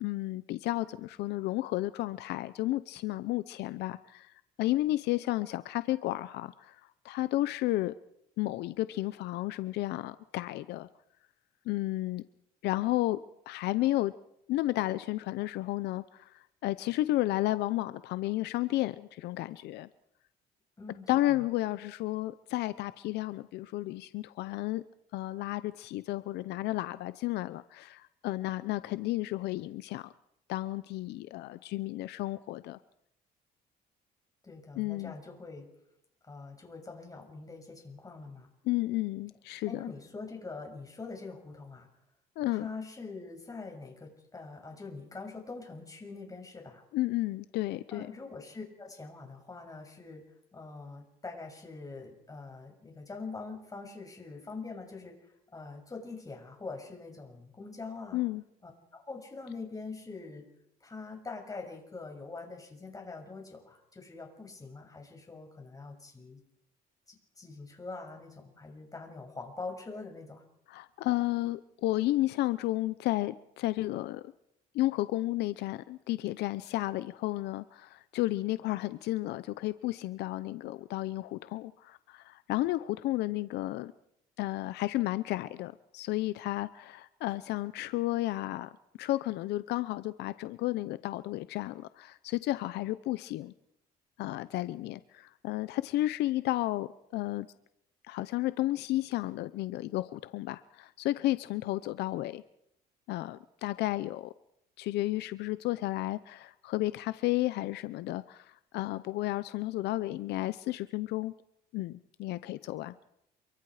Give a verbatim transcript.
嗯，比较怎么说呢，融合的状态，就目起码目前吧。呃，因为那些像小咖啡馆儿哈，它都是某一个平房什么这样改的。嗯，然后还没有那么大的宣传的时候呢，呃，其实就是来来往往的旁边一个商店这种感觉。呃，当然如果要是说再大批量的，比如说旅行团，呃，拉着旗子或者拿着喇叭进来了，呃，那那肯定是会影响当地，呃，居民的生活的。对的，那这样嗯。就会呃，就会造成扰民的一些情况了嘛。嗯嗯，是哎，那的。你说这个你说的这个胡同啊，嗯。它是在哪个呃，呃，就你刚说东城区那边是吧？嗯嗯，对呃，对。如果是要前往的话呢，是呃，大概是呃，那个交通方方式是方便吗？就是，呃，坐地铁啊，或者是那种公交啊，嗯。呃，然后去到那边是它大概的一个游玩的时间大概要多久啊？就是要步行吗？还是说可能要骑自自行车啊那种，还是搭那种黄包车的那种？呃，我印象中在在这个雍和宫那站地铁站下了以后呢，就离那块儿很近了，就可以步行到那个五道营胡同。然后那个胡同的那个呃，还是蛮窄的，所以它呃，像车呀车可能就刚好就把整个那个道都给占了，所以最好还是步行，呃，在里面。呃，它其实是一道呃，好像是东西向的那个一个胡同吧，所以可以从头走到尾。呃，大概有取决于是不是坐下来喝杯咖啡还是什么的，呃，不过要是从头走到尾应该四十分钟，嗯，应该可以走完。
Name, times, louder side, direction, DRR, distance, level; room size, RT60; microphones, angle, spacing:
voice 1, 0.0-4.3 4.6-6.8 7.0-7.9 8.4-10.9 11.7-12.2 12.6-13.2 13.5-14.1 14.5-16.3 16.6-19.9 21.1-24.8 25.1-30.1 30.5-32.8 34.8-35.1 38.7-39.9 42.4-42.7 46.9-48.1 58.1-58.4 70.7-74.2 74.7-83.9 84.4-88.7 89.0-93.5 94.2-97.5 98.0-102.4 103.1-104.3 104.8-111.3 111.7-112.9, left 16 dB, 80° left, 14 dB, 0.8 m, -32 dB
voice 2, 20.8-21.3 34.4-35.7 36.3-38.5 39.7-41.9 42.5-46.8 47.9-50.3 50.5-58.2 58.6-60.5 60.8-66.4 67.1-70.4, left 3 dB, 20° left, 3 dB, 6.9 m, -44 dB
29.0 x 23.5 x 5.0 m, 0.80 s
cardioid pair, 110°, 17 cm